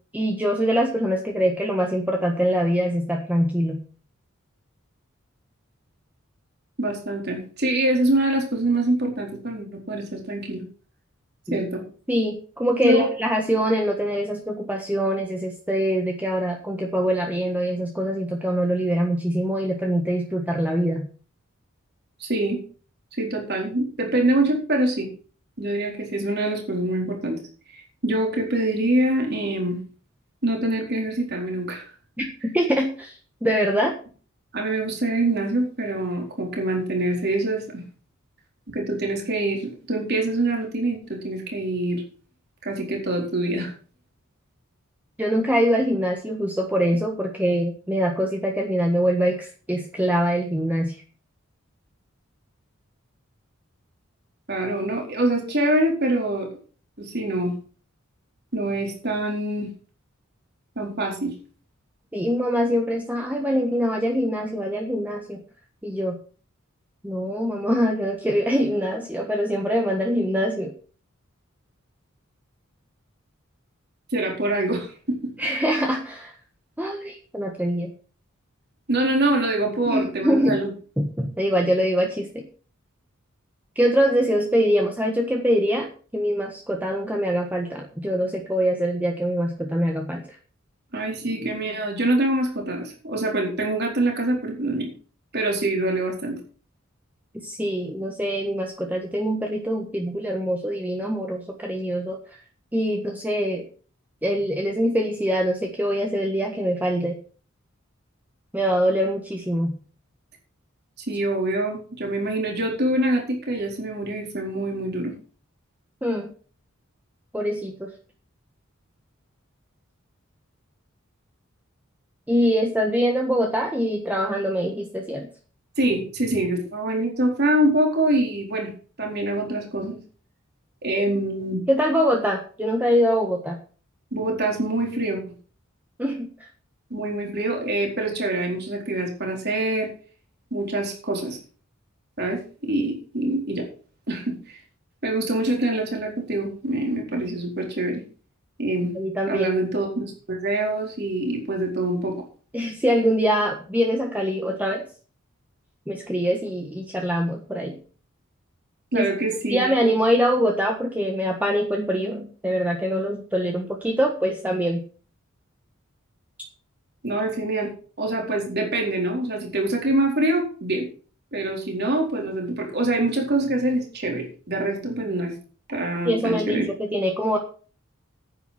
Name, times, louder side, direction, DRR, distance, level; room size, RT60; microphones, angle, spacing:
voice 1, 0.1-3.8 12.1-21.0 32.2-32.3 32.5-33.9 45.2-50.9 62.1-65.4 65.8-66.1 67.0-70.7 75.4-76.3 76.8-77.9 79.9-80.6 81.0-82.4 83.7-85.9 86.1-90.2 97.4-102.2 102.7-103.6 104.2-107.2 108.5-109.7 116.0-116.3 117.3-117.9 122.3-125.3 131.7-133.6 136.0-136.3 148.9-149.5 152.5-154.8 155.9-157.8 158.9-159.1 159.5-164.8 176.0-177.4, equal, 10° right, 1 dB, 1.5 m, -23 dB
voice 2, 6.8-10.6 11.5-11.8 12.8-13.1 22.2-22.6 23.2-25.1 25.6-27.4 27.7-29.8 30.4-31.9 34.5-37.8 38.7-42.0 42.6-43.7 54.5-56.5 57.0-57.5 58.5-59.7 60.8-61.3 74.1-75.2 78.9-80.7 90.9-94.9 95.3-96.4 111.1-115.1 125.8-128.7 129.0-130.0 130.8-131.6 134.1-135.2 136.9-139.9 140.5-141.4 142.2-143.7 144.1-144.3 145.0-148.0 148.6-148.9 149.3-152.2 158.9-159.6 167.0-167.7 168.0-170.9 171.3-175.3 175.7-176.7, right 1 dB, 50° right, 1 dB, 4.3 m, -25 dB
10.0 x 9.3 x 6.0 m, 0.40 s
head